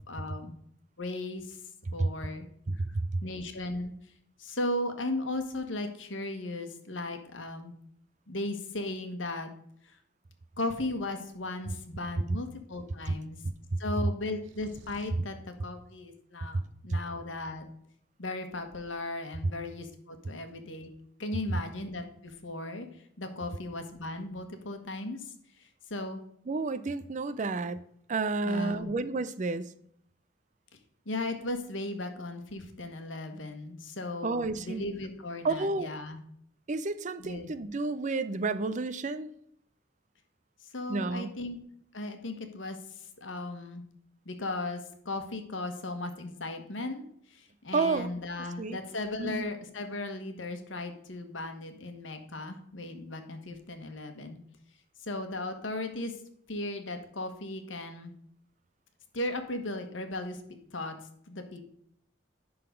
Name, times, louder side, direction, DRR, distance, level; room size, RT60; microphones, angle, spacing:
voice 1, 0.1-0.6 1.0-1.6 1.9-2.5 3.2-3.9 4.4-7.8 8.3-9.5 9.8-10.0 10.6-13.4 13.8-17.7 18.2-20.9 21.2-25.3 25.6-26.2 28.4-28.9 31.0-36.2 37.2-37.5 40.6-41.6 41.9-43.8 44.2-47.0 47.3-54.4 55.0-56.2 56.5-58.1 59.1-60.4 60.7-61.0 61.3-61.6, left 2 dB, 75° left, 7 dB, 1.3 m, -36 dB
voice 2, 2.7-3.2 13.1-13.2 13.4-13.5 16.9-17.0 26.5-27.8 28.1-29.7 34.2-34.8 35.4-35.9 36.7-39.3 40.9-41.3 47.7-48.2 48.6-48.8 49.2-49.5, right 3 dB, 40° right, 13 dB, 0.5 m, -30 dB
sound 1, 14.4-15.3, right 2 dB, 80° right, 0.8 m, -51 dB
11.0 x 3.9 x 5.1 m, 0.68 s
head